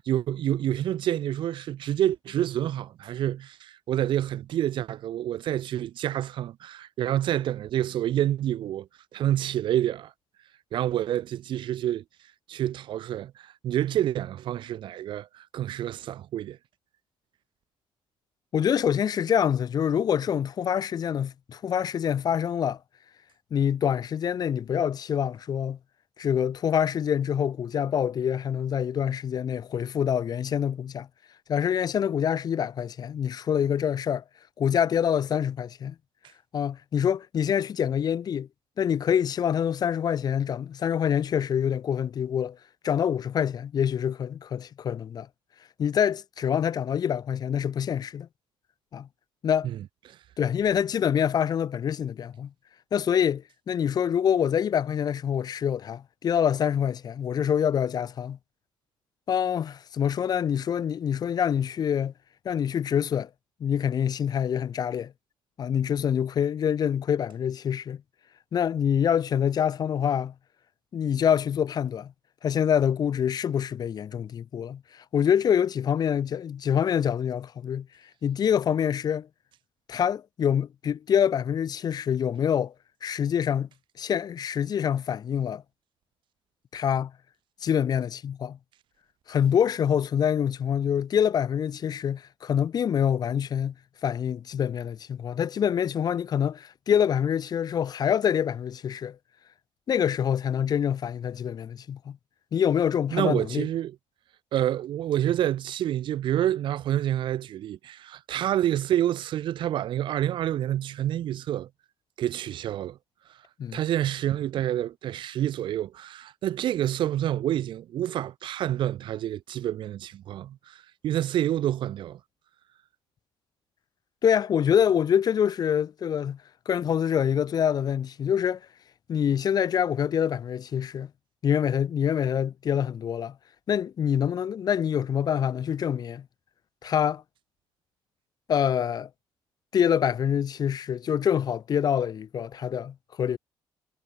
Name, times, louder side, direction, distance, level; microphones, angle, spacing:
voice 1, 0.0-10.1 10.7-12.0 12.5-16.6 49.6-49.8 103.1-104.0 104.5-111.7 112.2-113.0 113.7-122.2, right 12 dB, 60° right, 0.5 m, -28 dB
voice 2, 18.5-22.8 23.5-25.8 26.2-31.1 31.5-34.2 34.6-35.9 36.5-38.5 38.8-42.6 42.8-45.3 45.8-48.3 48.9-49.1 49.4-49.7 50.4-52.5 52.9-58.4 59.3-62.1 62.4-63.3 63.6-65.1 65.6-68.0 68.5-70.3 70.9-72.1 72.4-77.9 78.2-79.3 79.9-82.7 83.0-83.7 84.0-85.6 86.7-87.1 87.6-88.6 89.3-93.7 94.0-99.2 99.9-102.2 102.5-103.7 113.6-113.8 124.2-126.4 126.7-128.6 129.1-131.1 131.4-133.4 133.7-136.3 136.8-137.2 138.5-139.1 139.7-143.4, left 8 dB, 45° left, 0.5 m, -26 dB
cardioid pair, 95°, 9 cm